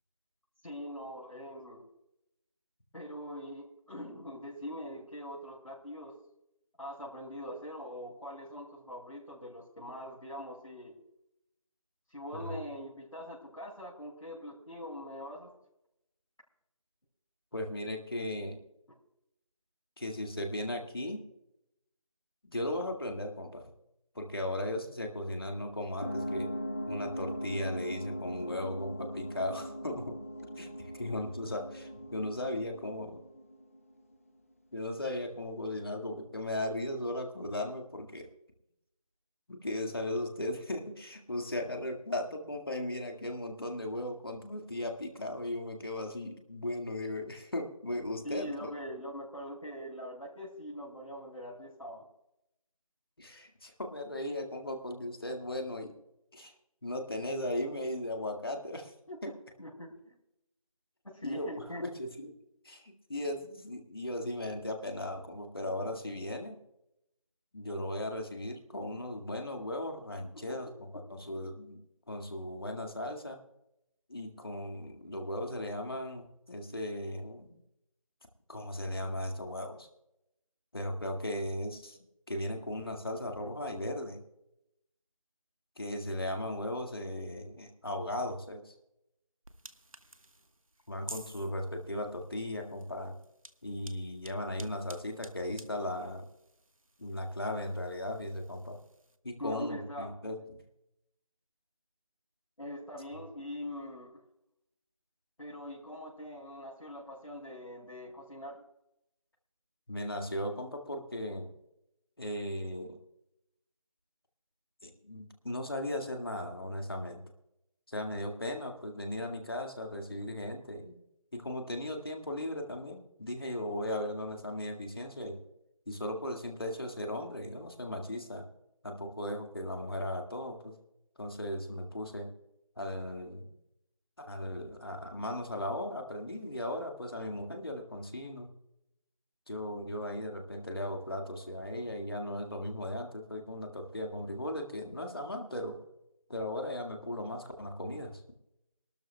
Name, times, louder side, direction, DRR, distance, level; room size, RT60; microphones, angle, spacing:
voice 1, 0.6-1.8 2.9-6.1 6.8-10.9 12.1-15.5 48.2-52.1 59.1-60.1 61.0-61.8 99.4-100.1 102.6-104.2 105.4-108.6, equal, 75° left, -5 dB, 5.3 m, -42 dB
voice 2, 17.5-18.6 20.0-21.2 22.5-23.6 24.2-26.5 26.9-30.2 30.6-33.2 34.7-38.3 39.5-48.7 53.2-56.0 56.3-56.5 56.8-58.9 59.2-59.3 61.2-62.3 62.6-66.6 67.5-71.8 72.1-73.4 74.1-77.5 78.5-79.9 80.7-82.0 82.3-84.2 85.8-88.7 90.9-93.2 93.6-96.3 97.0-98.8 99.2-100.6 109.9-111.5 112.2-113.0 114.8-117.2 117.9-121.0 121.3-125.4 125.9-128.5 128.8-130.8 131.2-132.3 132.8-133.5 134.2-138.5 139.5-145.8 146.3-148.2, left 1 dB, 45° left, 3 dB, 1.9 m, -37 dB
sound 1, 26.0-34.1, equal, 25° left, 0.9 m, -40 dB
sound 2, 89.4-99.2, right 2 dB, 75° right, 1.2 m, -53 dB
25.0 x 12.5 x 2.2 m, 0.82 s
figure-of-eight pair, 170°, 17 cm